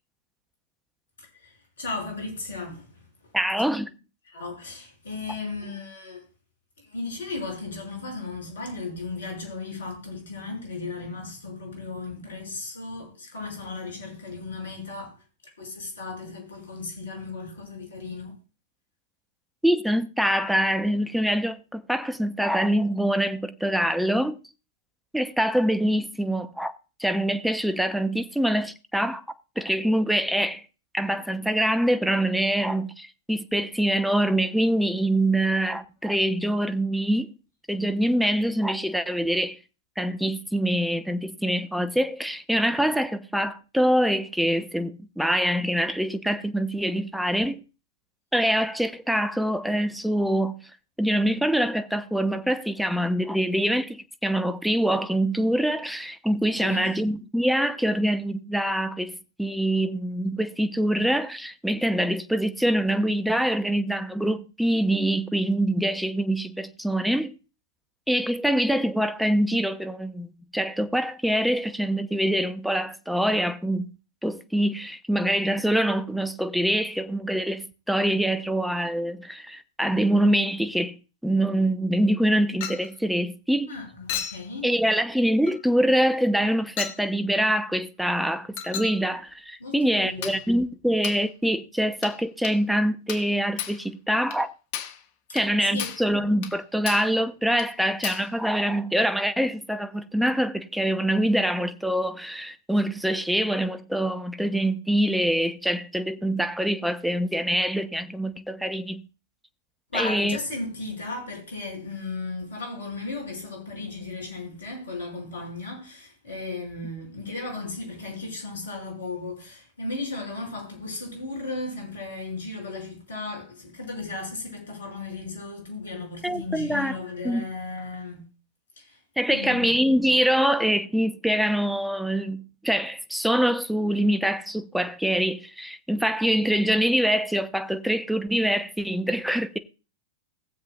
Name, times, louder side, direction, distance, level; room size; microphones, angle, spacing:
voice 1, 1.2-3.0 4.3-6.2 6.8-15.2 15.6-18.3 56.5-56.9 83.7-84.7 89.6-90.4 95.3-95.4 95.7-95.9 109.9-128.3 128.8-129.0 129.3-129.8, left 3 dB, 75° left, 6.1 m, -35 dB
voice 2, 3.3-3.9 19.6-24.4 25.1-26.7 27.0-29.2 29.6-30.6 30.9-37.3 37.7-39.6 40.0-47.6 48.3-50.6 51.0-67.3 68.1-73.9 74.2-81.0 81.2-83.7 84.6-94.5 95.3-109.0 109.9-110.4 126.2-127.0 127.2-127.5 129.2-139.6, equal, ahead, 0.9 m, -24 dB
Chink clink, 82.6-82.9 84.1-84.5 85.5-85.6 86.8-87.0 88.6-89.0 90.2-90.4 91.0-91.2 92.0-92.2 92.4-92.6 93.1-93.3 93.6-93.8 94.3-94.4 94.7-95.0 95.4-95.5 95.8-96.1 96.4-96.6 96.9-97.1 97.6-97.7 98.0-98.3, left 10 dB, 50° left, 1.6 m, -34 dB
20.5 x 7.6 x 2.4 m
hypercardioid pair, 105°, 0 cm